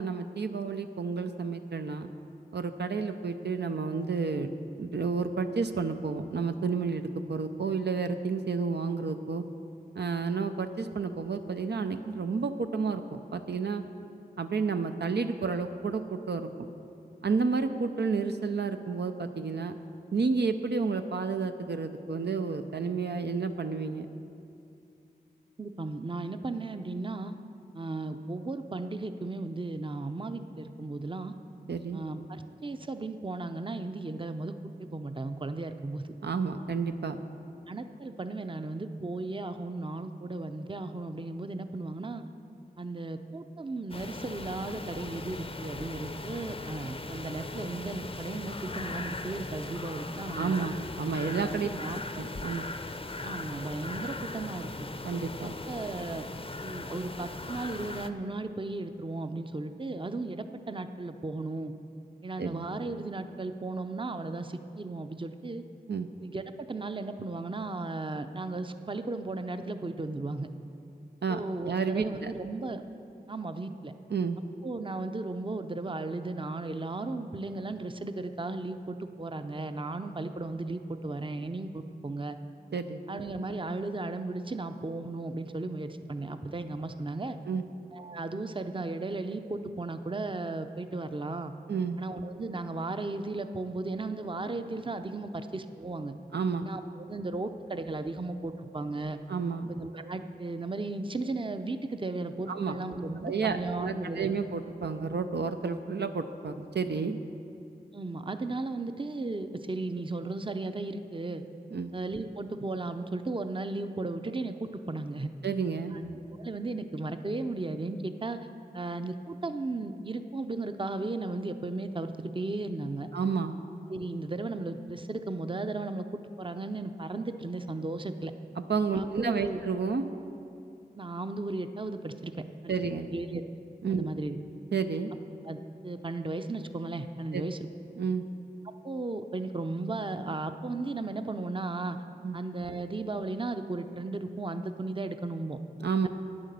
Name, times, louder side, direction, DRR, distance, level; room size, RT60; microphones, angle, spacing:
voice 1, 0.0-2.1 2.5-4.5 4.8-7.0 7.3-9.4 10.0-13.8 14.4-16.7 17.2-19.8 20.1-24.1 31.7-32.0 36.2-37.2 50.4-51.7 52.2-52.7 55.0-55.6 62.4-62.7 65.9-66.1 71.2-72.3 74.1-74.4 82.7-83.0 87.5-87.6 91.7-92.0 96.3-96.7 99.3-99.7 102.5-102.8 103.2-107.2 111.7-111.9 115.4-115.9 123.1-123.6 128.7-130.0 132.7-133.4 133.8-134.1 134.7-135.1 137.3-137.5 138.0-138.2 142.2-142.4 145.8-146.1, right 5 dB, 90° right, 7 dB, 0.5 m, -31 dB
voice 2, 25.6-27.3 27.7-31.3 31.9-36.1 37.7-42.2 42.8-50.7 51.3-52.0 53.2-54.7 55.4-56.3 56.6-61.7 62.2-65.6 66.2-70.5 71.3-72.8 73.3-73.9 74.6-82.4 83.1-87.4 87.9-91.5 92.0-96.1 96.6-99.2 99.7-104.3 107.9-111.4 111.9-115.3 115.9-118.4 118.7-123.1 123.9-128.3 128.9-129.6 130.9-132.7 133.1-133.4 133.9-134.4 135.5-137.6 138.7-142.0 142.3-145.6, right 2 dB, 30° right, 9 dB, 0.5 m, -35 dB
sound 1, 43.9-58.1, left 2 dB, 35° left, 0.5 m, -39 dB
9.3 x 8.8 x 6.7 m, 2.6 s
wide cardioid pair, 45°, 17 cm